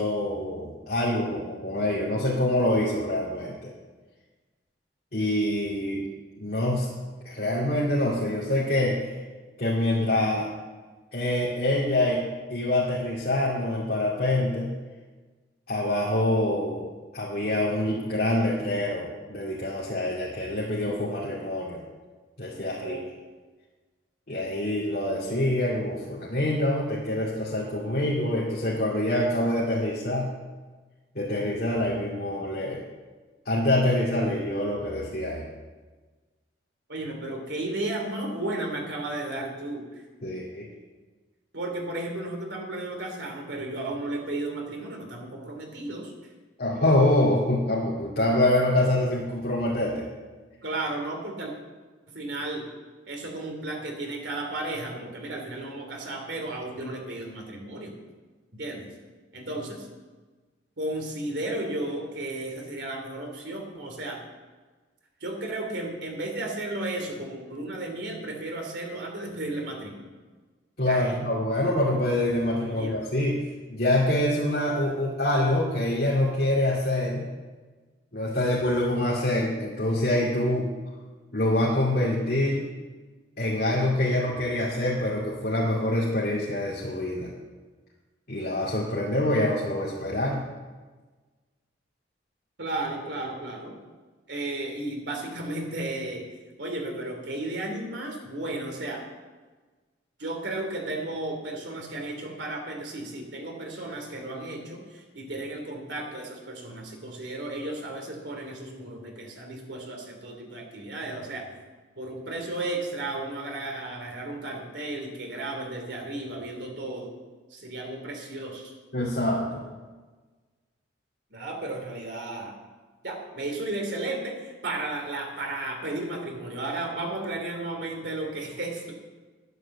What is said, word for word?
o algo por ahí, no sé cómo lo hizo realmente. Y no, s- realmente no sé, yo sé que, que mientras eh, ella iba aterrizando en el parapente, abajo había un gran letrero dedicado hacia ella, que él le pidió su matrimonio, decía Ricky. Y ahí lo decía, como fulanito, te quieres casar conmigo. Entonces cuando ya acabó de aterrizar, de aterrizar ahí mismo, le, antes de aterrizar leyó lo que decía ahí. Óyeme, pero qué idea más buena me acaba de dar tú. Sí. Porque, por ejemplo, nosotros estamos planeando casarnos, pero yo aún no le he pedido matrimonio, no estamos comprometidos. Oh, ah, pues tú estás planeando casarte sin comprometerte. Claro, ¿no? Porque al final eso es como un plan que tiene cada pareja, como que mira, al final nos vamos a casar, pero aún yo no le he pedido matrimonio, ¿entiendes? Entonces, considero yo que esa sería la mejor opción. O sea, yo creo que en, en vez de hacerlo eso como luna de miel, prefiero hacerlo antes de pedirle matrimonio. Claro, Ahí, no, bueno, no te puede ir de matrimonio ¿entiendes? así, ya que es una, u- u- algo que ella no quiere hacer, no está de acuerdo con hacer, entonces ahí tú lo vas a convertir en algo que ella no quería hacer, pero que fue la mejor experiencia de su vida. Y la va a sorprender porque ya no se lo va a esperar. Claro, claro, claro. Eh, y básicamente, óyeme, pero qué idea ni más buena. O sea, yo creo que tengo personas que han hecho parapente. Sí, sí, tengo personas que lo han hecho y tienen el contacto de esas personas. Y considero, ellos a veces ponen esos muros de que están dispuestos a hacer todo tipo de actividades. O sea, por un precio extra, uno agra- agarrar un cartel y que graben desde arriba viendo todo. Sería algo precioso. Exacto. Nada, pero en realidad ya, me hizo una idea excelente para, la, para pedir matrimonio. Ahora vamos a planear nuevamente lo que es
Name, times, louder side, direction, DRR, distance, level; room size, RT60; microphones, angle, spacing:
voice 1, 0.0-3.7 5.1-6.0 6.4-6.9 7.2-9.1 9.6-10.5 11.1-12.2 12.5-14.7 15.7-16.9 17.1-21.8 22.4-23.0 24.3-30.3 31.1-32.8 33.5-35.5 40.2-40.7 46.6-50.1 70.8-73.4 73.7-77.3 78.1-80.7 81.3-82.7 83.4-87.3 88.3-90.5 118.9-119.6, left 1 dB, 55° left, -6 dB, 2.4 m, -25 dB
voice 2, 36.9-40.0 41.5-46.1 50.6-51.5 52.1-52.7 53.1-57.9 58.5-58.9 59.3-59.9 60.8-64.2 65.2-70.1 70.9-71.2 72.6-73.0 92.6-93.7 94.3-96.3 96.6-99.0 100.2-111.6 112.0-117.1 117.5-118.7 121.3-122.6 123.0-128.9, right 2 dB, 70° right, 2 dB, 3.0 m, -34 dB
11.0 x 9.3 x 7.2 m, 1.3 s
head